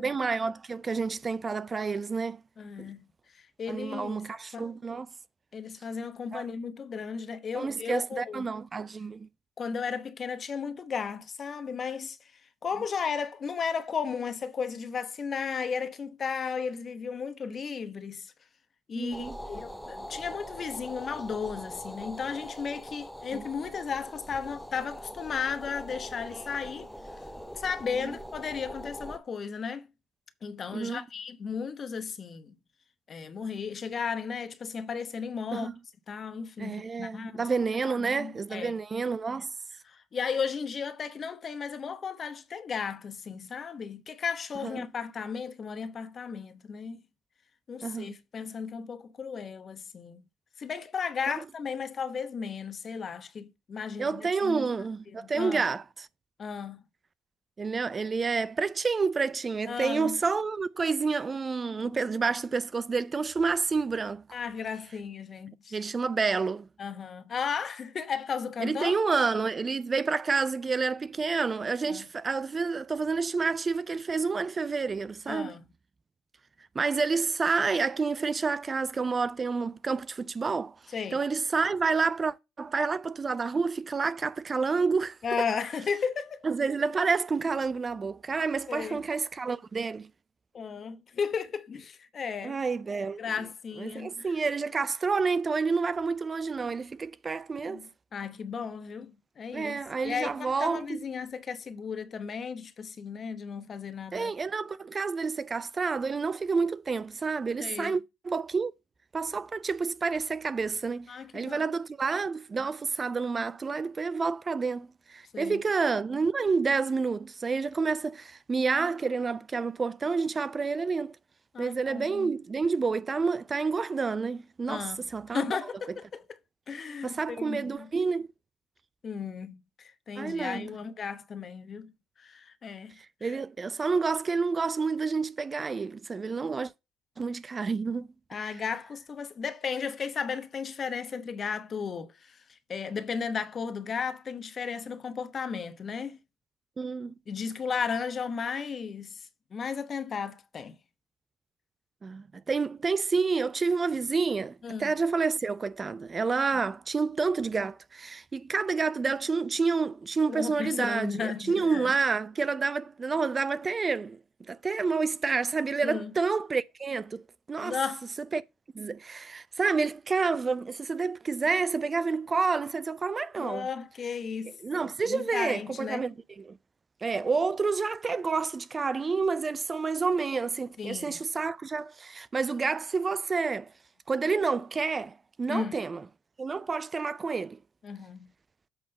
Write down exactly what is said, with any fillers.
bem maior do que o que a gente tem para dar para eles, né? É. Animal, um Eles, cachorro, nossa. eles fazem uma companhia muito grande, né? Não me Eu, esqueço dela, eu, não, tadinha. quando eu era pequena, eu tinha muito gato, sabe? Mas como já era, não era comum essa coisa de vacinar, e era quintal, e eles viviam muito livres, e eu tinha muito vizinho maldoso, assim, né? Então a gente meio que, entre muitas aspas, estava tava acostumado a deixar ele sair, sabendo que poderia acontecer uma coisa, né? Então eu já Uhum. vi muitos assim é, morrer, chegarem, né? Tipo assim, aparecerem Aham. mortos e tal, enfim, É, dá envenenados. veneno, né? Eles dão É. veneno, nossa. E aí, hoje em dia, eu até que não tenho mais a maior vontade de ter gato, assim, sabe? Porque cachorro em Aham. apartamento, que eu moro em apartamento, né? Não sei, Aham. fico pensando que é um pouco cruel, assim. Se bem que para gato Eu, também, mas talvez menos, sei lá. Acho que, imagino que eu deve tenho ser muito um, eu tranquilo. tenho um Ah, gato. ah, Ele é, ele é pretinho, pretinho. Ele tem um- ah. só uma coisinha, um, no, pe- debaixo do pescoço dele tem um chumacinho branco. Ah, que gracinha, Ele gente. chama Belo. Aham. Ah, é por causa do Ele tem cantor? um ano. Ele veio pra casa que ele era pequeno. A gente, Ah, fa- eu fiz- eu tô fazendo a estimativa que ele fez um ano em fevereiro, sabe? ah, Mas ele sai aqui em frente à casa que eu moro, tem um campo de futebol. Então sei. ele sai, vai lá para vai lá para outro lado da rua, fica lá, cata calango. Ah, Às vezes ele aparece com um calango na boca. Ai, mas pode sei. arrancar esse calango dele. Ah. É, Ai, Belo. Mas é gracinha. assim, ele já castrou, né? Então ele não vai para muito longe, não. Ele fica aqui perto mesmo. Ah, que bom, viu? É É, isso. aí E ele já aí, quando tem uma volta. vizinhança que é segura também, de tipo assim, né? De não fazer nada. Tem, é, não, por causa dele ser castrado, ele não fica muito tempo, sabe? Ele sai Sei. um pouquinho, pra- só pra, tipo, esparecer a cabeça, né? Ah, que Aí ele vai lá bom. do outro lado, dá uma fuçada no mato lá e depois ele volta pra dentro. Ele Sei. fica, não é em dez minutos, aí já começa a miar, querendo ab- que abra o portão, a gente abre pra ele, ele entra. Ah, Mas ele é bem, tadinho. bem de boa e tá, ma- tá engordando, né? Nossa Ah. Senhora, tá uma bola, coitado. Mas sabe comer, Entendi. dormir, né? Hum, Ai, entendi. Ah, eu nada. amo gato também, viu? É. Ele, eu só não gosto que ele não gosta muito da gente pegar ele, sabe? Ele não gosta muito de carinho. Ah, gato costuma ser. Depende, eu fiquei sabendo que tem diferença entre gato. É, dependendo da cor do gato, tem diferença no comportamento, né? Hum. E diz que o laranja é o mais, mais atentado que tem. Ah, Tem, tem sim, eu tive uma vizinha, até Hum, já faleceu, coitada. Ela tinha um tanto de gato. E cada gato dela tinha, um- tinha, um- tinha uma uma personalidade. personalidade. Tinha um É. lá que ela dava, não, dava até, até mal-estar, sabe? Ele era Hum. tão prequento. Nossa, Nó. você pe- sabe? Ele ficava, se você quiser, você pegava ele no colo, você dizia, colo, mas não. Nó, que Não, isso. precisa de Muito ver o carente, né? comportamento dele. É, outros já até gostam de carinho, mas eles são mais ou menos, assim, eles enchem o Sim. saco já. Mas o gato, se você, quando ele não quer, não Hum. tema. Você não pode temar com ele. Uhum.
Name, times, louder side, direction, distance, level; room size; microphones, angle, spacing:
voice 1, 0.0-2.4 3.7-5.1 6.3-6.4 7.5-9.3 19.0-19.4 23.3-23.4 30.7-31.0 35.5-35.7 36.6-39.5 44.6-44.8 47.8-48.1 54.0-56.1 57.6-64.2 65.7-66.7 68.6-75.6 76.8-80.7 81.1-85.2 86.4-90.1 92.4-93.2 93.8-97.8 99.5-101.0 104.1-108.7 109.1-121.2 121.6-125.6 127.0-128.3 130.2-130.7 133.2-136.7 137.2-138.1 146.8-147.1 152.0-164.2 164.5-167.2 167.5-167.8 168.3-168.4 168.7-173.7 174.6-176.1 176.5-176.6 177.0-183.7 184.1-186.0 186.4-187.6, right 4 dB, 35° right, 0.4 m, -29 dB
voice 2, 2.6-3.0 3.3-4.2 4.5-4.7 5.5-8.5 9.6-18.3 18.9-26.9 27.5-29.9 30.4-32.5 33.1-35.7 36.1-37.5 37.8-38.8 39.8-47.0 47.7-50.2 50.6-54.7 55.1-55.7 56.4-56.8 59.7-60.2 64.3-65.8 66.8-69.0 71.9-72.1 75.3-75.6 80.9-81.2 85.2-86.4 88.7-89.0 90.5-92.6 93.2-94.4 97.7-104.3 107.6-108.0 111.1-111.7 115.3-115.6 121.5-122.3 124.7-125.0 125.3-126.2 126.7-127.9 129.0-131.9 132.2-133.4 138.3-146.2 147.3-150.8 154.6-154.9 156.5-156.6 160.3-161.9 165.8-166.1 167.6-168.1 173.4-174.6 174.8-176.1 180.8-181.2 185.5-185.8 187.8-188.3, left 6 dB, 45° left, 1.0 m, -35 dB
sound 1, 19.1-29.2, equal, ahead, 0.9 m, -42 dB
8.0 x 3.7 x 5.2 m
hypercardioid pair, 55°, 0 cm